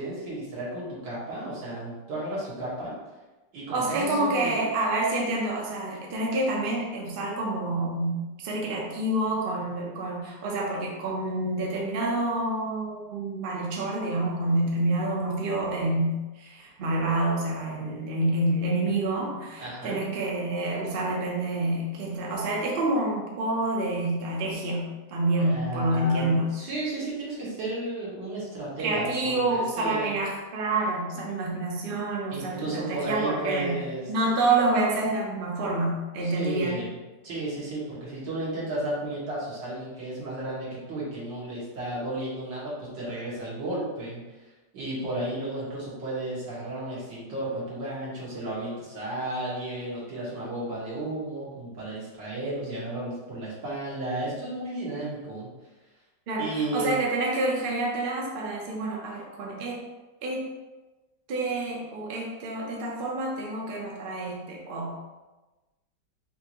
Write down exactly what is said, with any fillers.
tienes que distraer con tu capa, o sea, tú agarras tu capa y O como sea, es tienes como que, un a ver si entiendo, o sea, tenés que también eh, usar como ser creativo con, con, o sea, porque con determinado malhechor, digamos, con determinado mafio, eh, malvado, o sea, el, el- el enemigo, ajá, tenés que usar, depende, qué estra- o sea, es como un juego de estrategia también, por lo que ah, entiendo. sí, sí, sí, tienes que ser un estratega, por Creativo, usar la decirlo. imag- claro, usar la imaginación, usar tu Incluso por estrategia, ahí porque puedes, no todos los vences de la misma forma, ¿entendí bien? sí, sí, sí, sí, porque si tú le intentas dar puñetazos a alguien que es más grande que tú y que no le está doliendo nada, pues te regresa el golpe. Y por ahí luego incluso puedes agarrar un extintor con tu gancho, se lo avientas a alguien o tiras una bomba de humo como para distraerlos y agarrarlos por la espalda. Esto es muy dinámico. Claro, o sea Y que tenés que ingeniártelas para decir, bueno, a ver, con e- este o este, de esta forma tengo que aplastar a este, o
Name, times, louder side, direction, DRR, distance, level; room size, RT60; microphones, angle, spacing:
voice 1, 0.0-2.9 3.5-4.7 19.6-20.0 25.4-30.1 32.3-34.0 36.2-37.0 37.2-44.2 44.7-55.5 56.4-57.0, right 2 dB, 80° right, -7 dB, 2.2 m, -33 dB
voice 2, 3.7-26.5 28.8-33.8 34.1-36.9 56.3-59.8 60.2-60.5 61.3-65.0, right 2 dB, 55° right, -2 dB, 0.6 m, -28 dB
5.7 x 2.6 x 2.9 m, 1.1 s
omnidirectional pair, 2.0 m